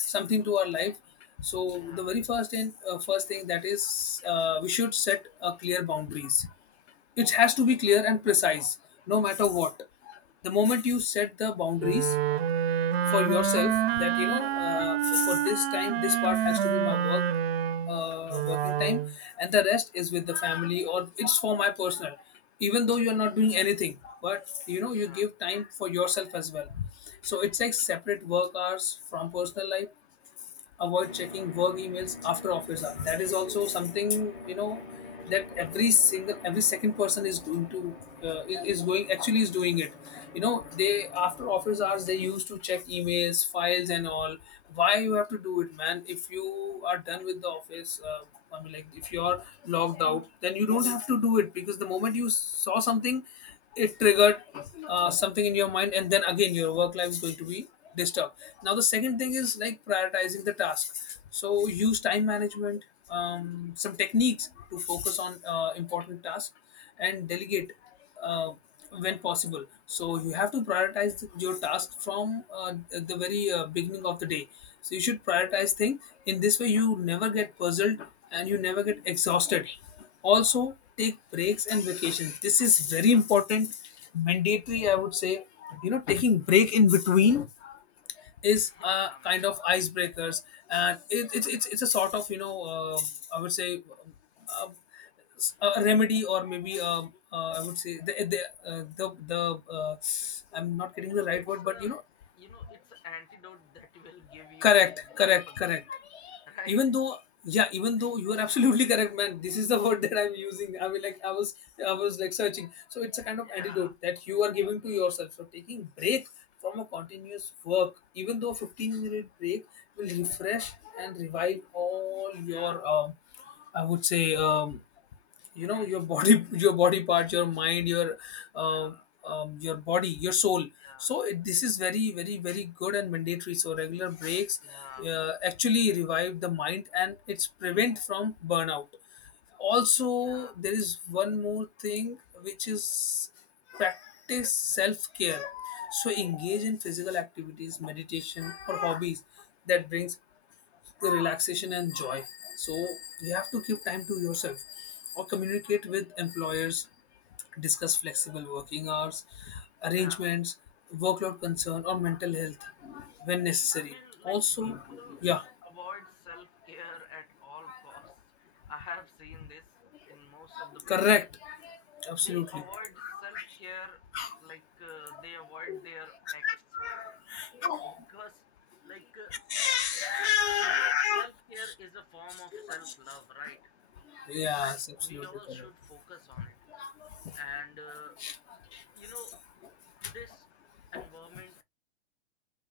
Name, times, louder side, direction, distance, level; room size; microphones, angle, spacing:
voice 1, 0.1-0.9 1.5-6.4 7.2-8.7 9.1-9.7 10.4-12.1 13.1-17.2 17.9-19.0 19.4-22.1 22.6-23.9 24.2-24.4 24.7-26.6 27.3-29.9 30.8-34.8 35.3-37.9 38.2-39.9 40.3-44.4 44.8-48.2 48.5-48.8 49.1-49.4 49.7-52.4 52.7-53.2 53.8-57.6 58.0-58.3 58.6-60.8 61.4-62.8 63.1-64.4 64.7-66.5 67.0-67.7 68.2-68.5 68.9-69.6 69.9-74.4 74.9-76.0 76.3-78.0 78.3-79.7 80.2-80.7 81.0-83.7 84.1-87.5 88.4-90.4 90.7-93.8 94.5-94.7 95.6-97.1 97.3-100.2 100.5-102.0 104.6-105.8 106.7-107.2 107.5-111.5 111.8-112.7 113.0-115.3 115.7-116.2 116.6-117.4 117.7-117.9 118.2-119.6 120.0-120.7 120.9-123.1 123.7-124.8 125.6-128.9 129.2-130.7 131.1-134.5 135.0-137.1 137.6-138.8 139.6-142.2 142.6-143.2 143.7-143.9 144.3-149.2 149.7-150.1 151.0-152.2 152.6-153.0 153.2-154.5 155.2-156.8 157.6-159.1 159.8-160.5 160.9-162.7 163.3-163.9 164.2-164.8 165.2-165.4 170.6-171.2 172.1-172.5 173.0-173.4 174.1-174.3 175.7-175.8 176.4-177.9 179.5-181.2 182.5-182.6 184.3-184.7 185.2-185.3 186.8-186.9 188.2-188.3, left 8 dB, 65° left, 0.8 m, -28 dB
voice 2, 1.8-2.1 7.9-8.0 9.4-9.6 24.9-25.3 88.6-89.5 101.0-101.9 102.4-105.4 106.5-106.8 113.4-113.9 122.5-122.9 125.6-126.1 128.7-129.0 130.8-131.1 134.6-135.1 140.2-140.5 159.9-160.3 163.7-165.2 165.6-168.1 168.4-169.6 170.1-171.2 172.1-174.0 174.4-176.4 177.8-178.4 178.8-179.3 180.6-183.6 184.6-186.5 187.3-188.2 188.9-189.3 190.0-190.4 190.9-191.6, left 7 dB, 15° left, 0.4 m, -46 dB
Wind instrument woodwind instrument, 11.8-19.2, right 10 dB, 60° right, 0.5 m, -27 dB
sound 1, 31.0-42.4, left 3 dB, 45° left, 1.2 m, -45 dB
2.9 x 2.4 x 3.5 m
hypercardioid pair, 120°, 35 cm